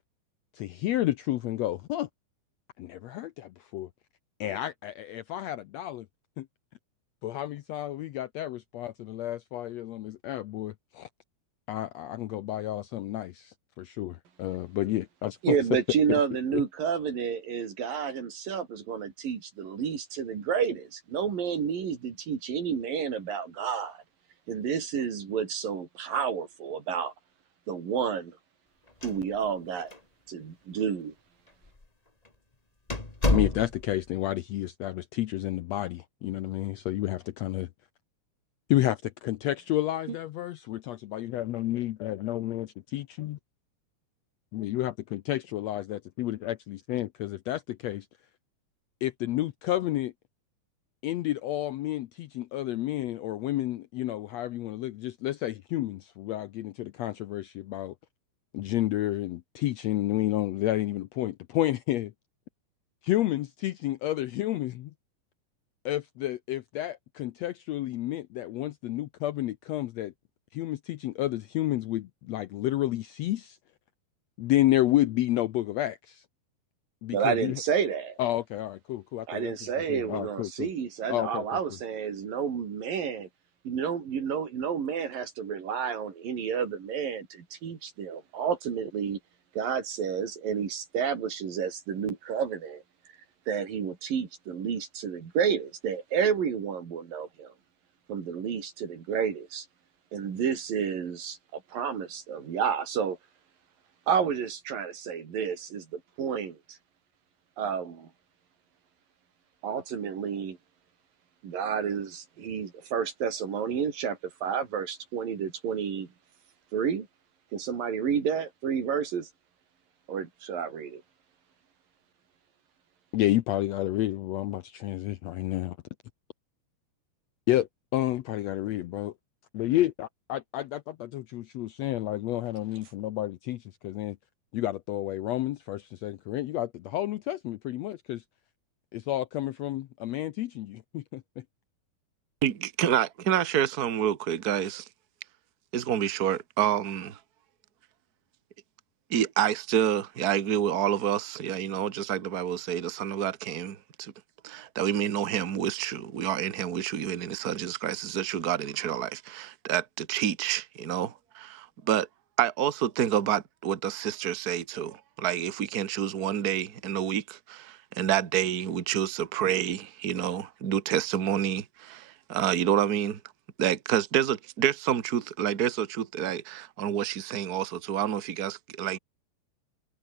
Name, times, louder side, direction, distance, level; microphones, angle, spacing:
voice 1, 0.5-2.1 2.8-3.9 4.4-6.1 6.4-6.5 7.2-11.1 11.7-15.8 16.5-16.6 33.3-37.7 38.7-43.4 44.5-48.1 49.0-50.1 51.0-57.9 58.5-62.1 63.0-64.9 65.8-70.1 70.5-73.6 74.4-76.2 77.0-77.6 78.2-79.6 79.9-80.7 81.1-81.4 123.1-125.8 127.5-129.1 129.5-134.2 134.5-138.2 138.9-141.4, left 14 dB, 80° left, 1.5 m, -30 dB
voice 2, 15.4-24.0 24.5-27.1 27.7-28.4 29.0-29.9 30.3-31.1 77.1-78.2 79.3-83.3 83.6-89.2 89.5-92.8 93.5-97.5 98.1-99.7 100.1-103.2 104.1-106.8 107.6-108.1 109.6-110.6 111.4-116.1 116.7-117.1 117.5-119.3 120.1-121.0, right 7 dB, 90° right, 5.0 m, -30 dB
sound 1, 28.9-29.7 29.9-30.0 30.8-30.9 31.6-31.8 32.3-32.4 32.9-34.0, left 2 dB, 15° left, 2.1 m, -28 dB
voice 3, 142.4-144.9 145.7-147.2 149.1-154.1 154.4-162.1 162.4-173.2 173.6-179.0, right 10 dB, 45° right, 1.2 m, -28 dB
omnidirectional pair, 3.8 m